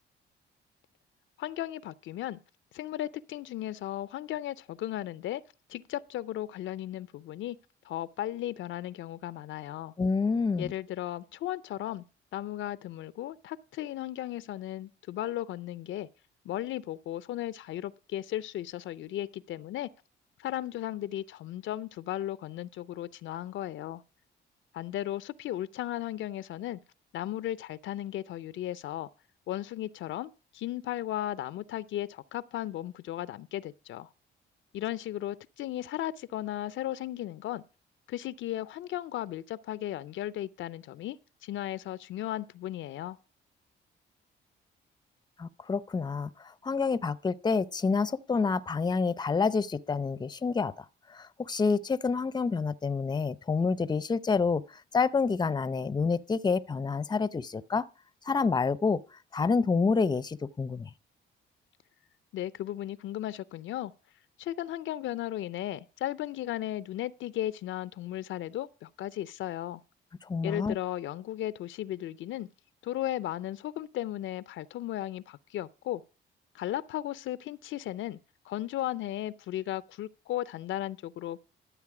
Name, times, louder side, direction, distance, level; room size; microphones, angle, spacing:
voice 1, 1.4-2.4 2.7-5.4 5.7-7.6 7.8-9.9 10.6-12.0 12.3-16.1 16.4-19.9 20.4-24.0 24.7-26.8 27.1-29.1 29.5-34.1 34.7-37.6 38.1-41.2 41.4-43.2 62.3-63.9 64.4-69.8 70.4-72.5 72.8-76.0 76.5-78.2 78.5-81.4, left 13 dB, 75° left, 0.5 m, -35 dB
voice 2, 10.0-10.7 45.4-54.6 54.9-57.8 58.2-59.0 59.3-60.9 70.2-70.8, left 4 dB, 20° left, 0.6 m, -28 dB
13.5 x 7.2 x 4.9 m
cardioid pair, 90°, 20 cm